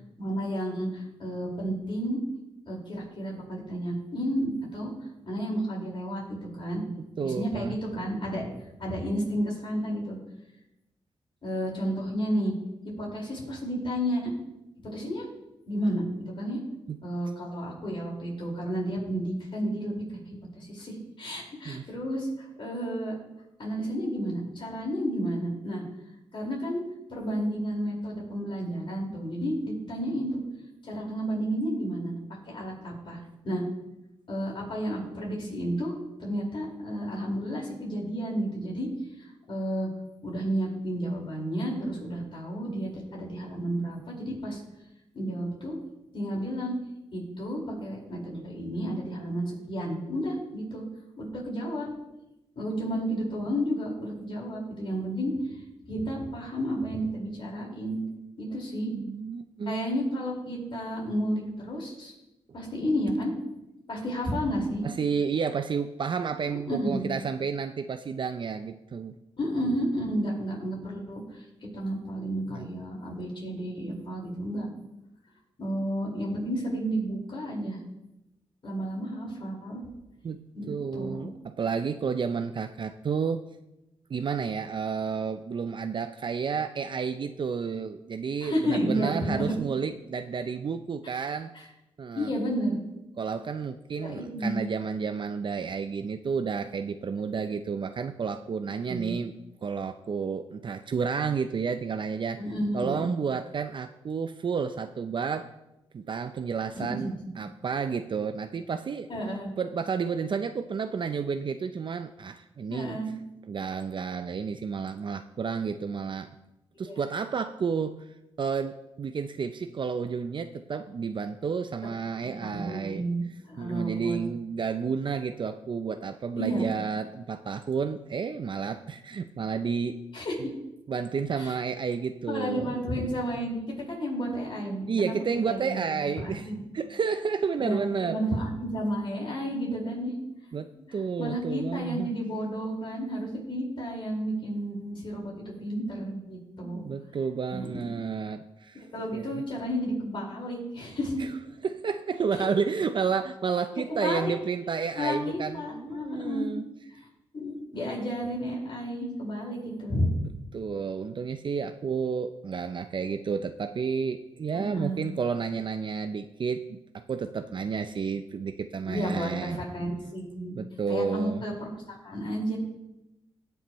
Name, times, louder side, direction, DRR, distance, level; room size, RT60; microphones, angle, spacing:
voice 1, 0.2-2.2 2.7-4.9 5.2-6.2 6.6-6.8 7.2-10.2 11.4-12.5 13.0-14.3 14.9-15.2 15.7-16.6 17.0-23.1 23.6-25.8 26.3-26.8 27.1-30.4 30.8-32.1 32.5-33.6 34.3-35.9 36.2-38.9 39.2-39.9 40.2-44.6 45.1-45.7 46.1-46.7 47.1-50.8 51.2-51.9 52.5-55.3 55.9-58.0 58.4-58.9 59.7-62.1 62.5-63.3 63.9-64.8 66.7-67.1 69.4-71.4 71.7-74.7 75.6-77.8 78.6-79.8 80.5-81.3 88.4-89.5 91.1-91.3 92.1-92.8 94.0-94.6 97.3-97.5 98.9-99.1 102.4-103.0 106.7-107.1 109.1-109.5 112.7-113.1 116.7-117.0 122.2-123.2 123.5-124.2 126.3-126.7 130.1-130.5 131.4-131.6 132.3-133.6 133.9-135.2 135.5-136.6 137.6-140.1 141.2-146.8 147.5-147.9 148.7-151.2 152.4-152.5 153.7-154.3 155.0-156.5 156.9-157.0 157.3-160.1 164.5-165.0 168.9-170.5 170.9-171.7 172.0-172.6, equal, 55° left, -3 dB, 4.8 m, -31 dB
voice 2, 6.9-7.8 16.9-17.0 21.6-21.9 52.6-53.0 58.9-59.9 64.8-69.1 72.5-72.7 80.2-83.4 84.1-91.5 92.0-92.3 93.2-99.3 99.6-102.4 102.7-105.5 105.9-109.1 109.6-113.0 113.5-116.3 116.8-118.1 118.4-123.0 123.6-130.0 130.4-130.5 130.9-132.7 134.9-136.5 136.7-138.2 140.5-142.1 146.6-148.9 149.1-149.4 151.2-151.3 151.6-156.7 160.5-169.6 170.5-171.4, right 6 dB, 50° right, 8 dB, 0.5 m, -31 dB
20.0 x 7.1 x 3.1 m, 0.94 s
cardioid pair, 80°, 10 cm